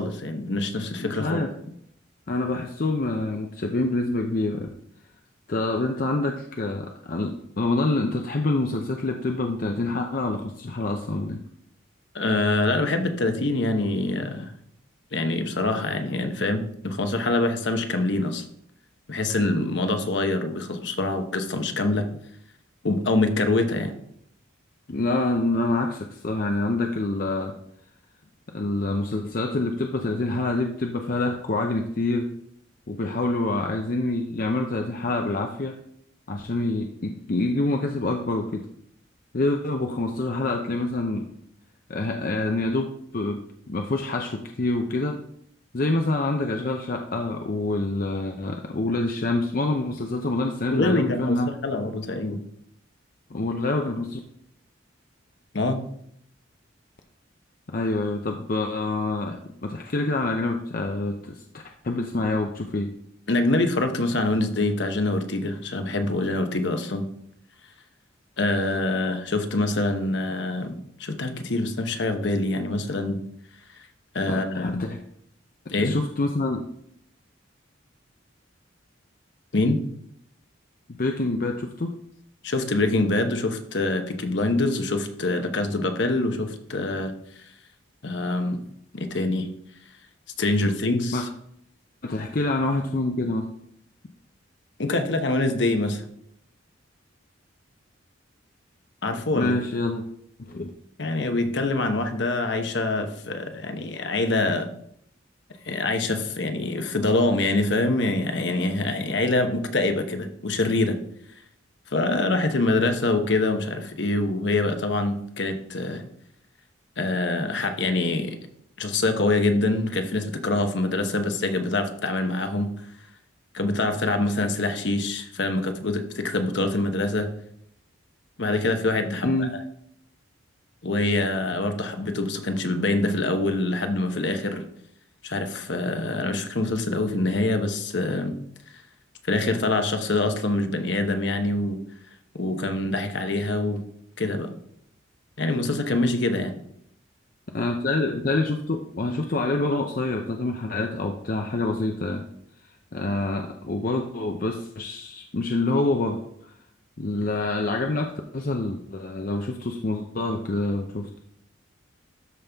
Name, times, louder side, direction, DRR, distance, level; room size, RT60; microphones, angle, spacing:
voice 1, 0.0-1.4 12.1-14.5 15.1-18.4 19.1-22.1 22.8-23.9 50.7-52.4 55.5-55.8 63.3-67.1 68.4-73.2 74.1-74.8 75.7-76.0 79.5-79.8 82.4-87.1 88.0-88.6 88.9-89.5 90.4-91.3 94.8-96.0 99.0-99.5 101.0-104.7 105.7-111.0 111.9-116.0 117.0-118.4 118.8-122.7 123.5-127.3 128.4-129.5 130.8-134.6 135.2-138.3 139.3-141.8 142.3-143.8 144.2-144.5 145.4-146.5, left 2 dB, 60° left, 7 dB, 0.9 m, -25 dB
voice 2, 1.0-1.5 2.3-4.7 5.5-11.4 24.9-27.5 28.5-32.3 32.9-35.7 36.3-38.6 39.3-41.3 41.9-43.4 43.7-45.3 45.7-51.5 53.3-54.2 57.7-62.9 74.3-75.0 75.8-76.6 81.0-81.9 91.1-91.2 92.0-93.4 99.3-100.0 100.4-100.7 129.1-129.5 147.5-152.3 152.9-156.5 157.0-161.1, left 2 dB, 45° left, 4 dB, 0.6 m, -26 dB
12.5 x 5.3 x 3.5 m, 0.70 s
head